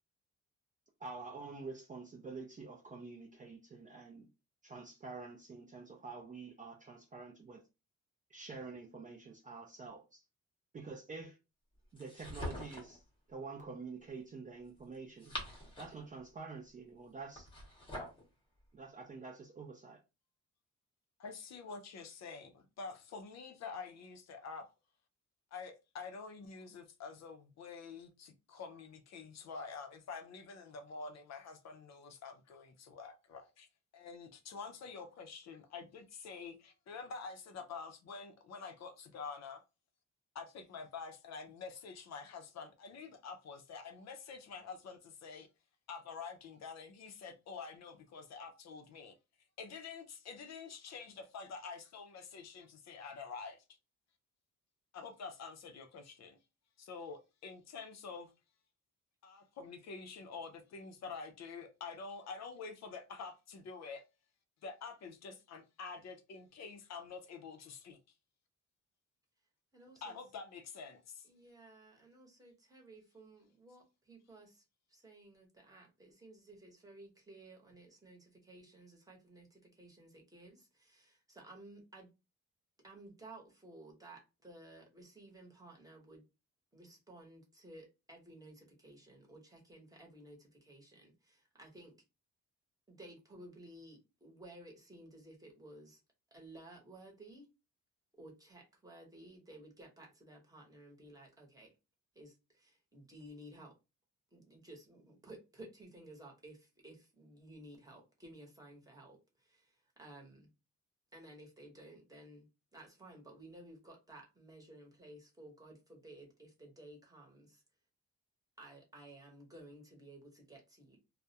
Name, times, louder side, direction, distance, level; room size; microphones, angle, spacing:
voice 1, 1.0-4.3 4.6-7.6 8.3-10.2 10.7-11.4 11.9-13.0 13.3-15.3 15.8-17.5 18.7-20.0, right 4 dB, 25° right, 0.4 m, -47 dB
sound 1, 12.0-13.0 14.9-16.1 17.3-18.2, left 1 dB, 15° left, 0.8 m, -44 dB
voice 2, 21.2-24.7 25.5-33.7 33.9-39.6 40.3-45.5 45.9-49.2 49.6-53.6 54.9-56.4 56.8-58.3 59.2-64.0 64.6-68.0 70.0-71.0, left 5 dB, 60° left, 0.5 m, -47 dB
voice 3, 69.7-70.1 71.2-74.6 74.9-82.1 82.8-86.2 86.7-91.9 92.9-96.0 96.3-97.5 98.2-101.7 102.1-103.7 104.3-110.5 111.1-112.5 112.7-117.6 118.6-121.0, right 1 dB, 10° right, 0.8 m, -55 dB
2.3 x 2.1 x 2.7 m
cardioid pair, 135°, 30 cm